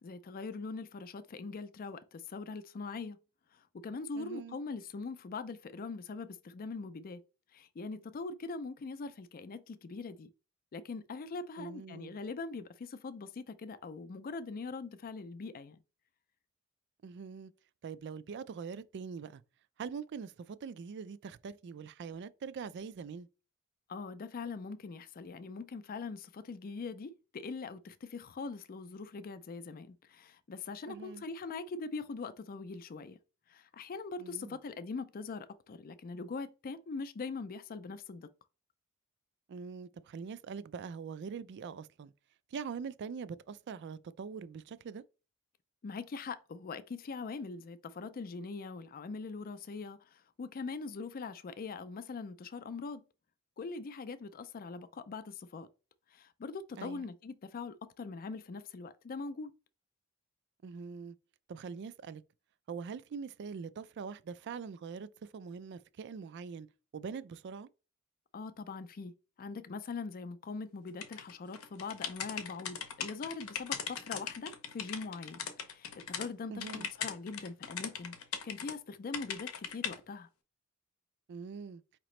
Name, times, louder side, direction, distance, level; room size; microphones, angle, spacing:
voice 1, 0.0-3.2 3.5-7.2 7.5-10.3 10.7-15.8 23.9-33.2 33.5-38.3 45.8-53.0 53.6-55.7 56.1-59.5 68.3-69.1 69.4-75.4 75.7-78.1 78.4-80.3, left 4 dB, 45° left, 0.4 m, -42 dB
voice 2, 4.1-4.6 11.6-12.2 17.0-17.5 17.8-19.4 19.8-23.3 30.9-31.2 34.2-34.6 39.5-42.1 42.5-45.0 56.8-57.1 60.6-61.2 61.5-62.2 62.7-66.7 66.9-67.7 76.5-76.9 81.3-81.8, right 6 dB, 55° right, 0.3 m, -43 dB
sound 1, 71.0-76.3 76.6-78.7 79.1-80.0, left 8 dB, 75° left, 0.7 m, -39 dB
4.9 x 2.9 x 3.1 m
head